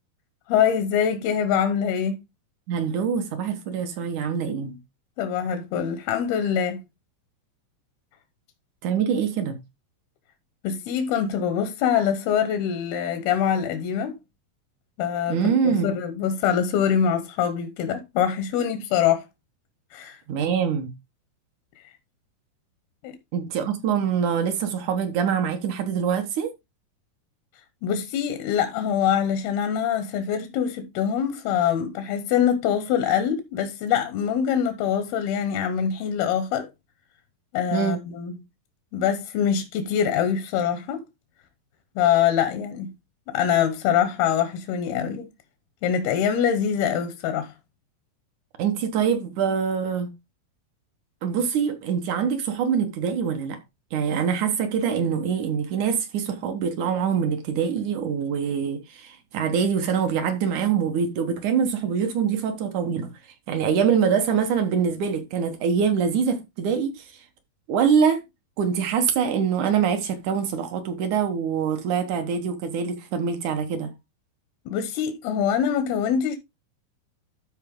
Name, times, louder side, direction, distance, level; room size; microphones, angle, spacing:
voice 1, 0.5-2.2 5.2-6.8 10.6-14.2 15.0-19.2 19.9-20.2 23.0-23.2 27.8-36.7 37.5-38.3 38.9-41.0 42.0-42.9 43.3-45.3 45.8-47.5 74.7-76.4, left 8 dB, 85° left, 2.9 m, -24 dB
voice 2, 2.7-4.8 8.8-9.6 15.3-15.9 20.3-20.9 23.3-26.5 37.7-38.0 48.6-50.1 51.2-53.6 53.9-63.1 63.5-67.1 67.7-68.2 68.6-73.9, right 7 dB, 65° right, 2.2 m, -24 dB
12.5 x 4.4 x 3.6 m
omnidirectional pair, 4.3 m